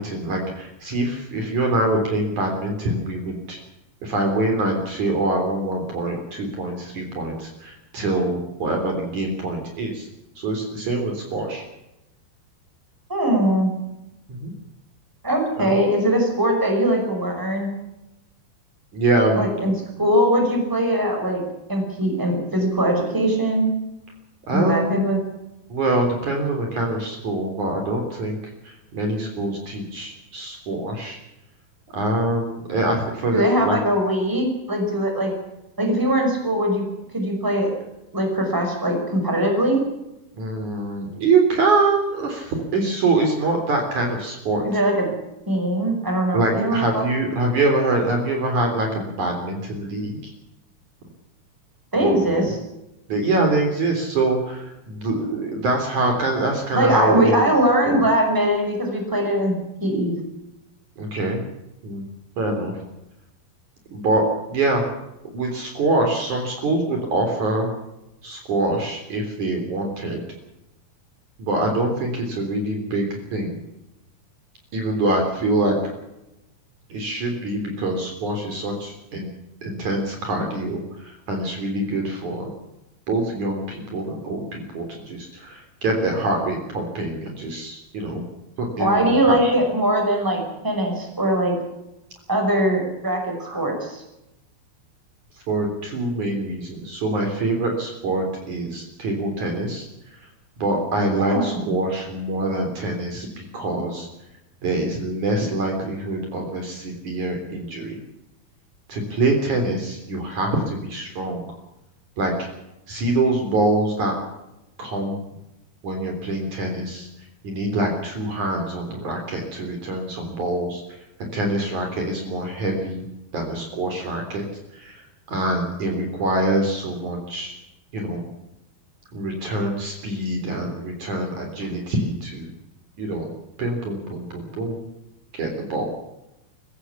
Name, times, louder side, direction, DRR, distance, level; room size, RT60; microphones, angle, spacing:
voice 1, 0.0-3.6 4.0-10.1 10.4-11.6 14.3-14.5 15.6-15.8 18.9-19.7 24.5-25.2 25.7-28.4 28.6-31.2 31.9-33.8 40.3-44.6 46.3-50.3 51.9-52.5 53.1-57.5 57.8-58.0 61.0-61.4 61.8-62.1 62.4-62.8 63.9-64.8 65.3-67.7 68.2-70.2 71.4-73.6 74.7-75.8 76.9-79.3 79.6-82.5 83.1-88.2 88.6-89.6 93.4-93.6 95.5-99.9 100.6-104.1 104.6-108.0 108.9-111.5 112.2-112.5 112.9-114.1 114.8-115.2 115.8-117.1 117.4-120.8 121.3-123.1 123.3-124.4 124.7-125.0 125.3-127.6 127.9-128.2 129.1-132.5 133.0-133.3 133.6-134.8 135.4-135.9, right 2 dB, 50° right, 3 dB, 4.8 m, -24 dB
voice 2, 13.1-13.7 15.2-17.7 19.4-19.7 20.0-21.4 21.7-23.7 24.5-25.2 33.3-35.3 35.8-36.8 37.1-37.7 38.1-39.8 44.6-45.1 45.5-47.2 51.9-52.6 56.7-59.6 59.8-60.2 88.8-91.5 92.3-94.0 101.2-101.8, right 1 dB, 5° right, 2 dB, 5.5 m, -21 dB
24.0 x 16.0 x 7.2 m, 0.90 s
omnidirectional pair, 4.6 m